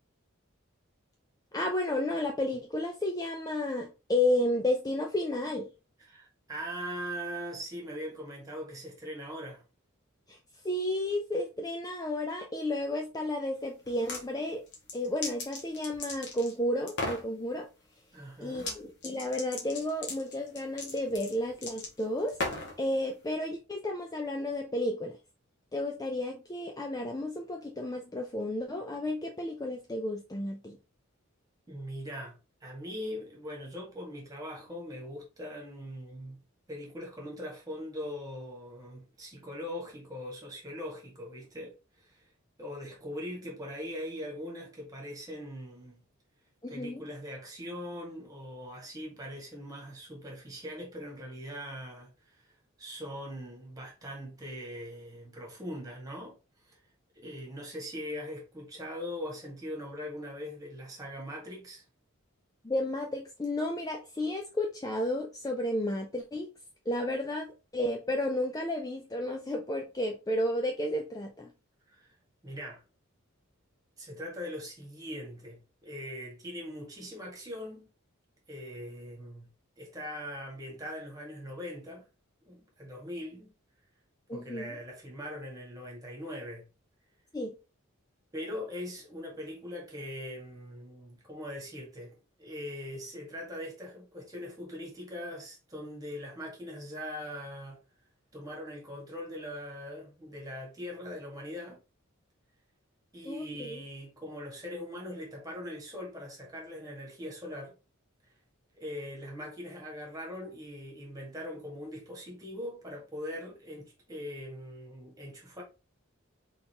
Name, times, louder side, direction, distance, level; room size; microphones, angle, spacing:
voice 1, 1.5-5.7 10.3-10.4 10.6-14.6 14.9-17.7 18.4-22.4 22.8-25.2 25.7-30.8 46.6-47.0 62.6-66.5 66.9-71.5 84.3-84.8 87.3-87.5 103.2-103.8, left 1 dB, 15° left, 0.5 m, -32 dB
voice 2, 6.1-9.6 18.1-18.8 31.7-32.3 32.6-36.4 36.7-42.2 42.6-46.0 46.7-52.1 52.4-52.5 52.8-56.4 57.1-61.8 71.9-72.1 72.4-72.8 74.0-77.9 78.5-79.5 79.8-82.1 82.5-83.5 84.3-86.7 88.3-97.8 98.3-101.8 103.1-107.7 108.8-115.6, equal, 15° right, 1.6 m, -41 dB
sound 1, 13.8-14.2 14.7-16.5 16.9-17.3 18.5-18.8 19.0-22.8, left 2 dB, 55° left, 1.5 m, -37 dB
4.0 x 3.9 x 2.9 m
head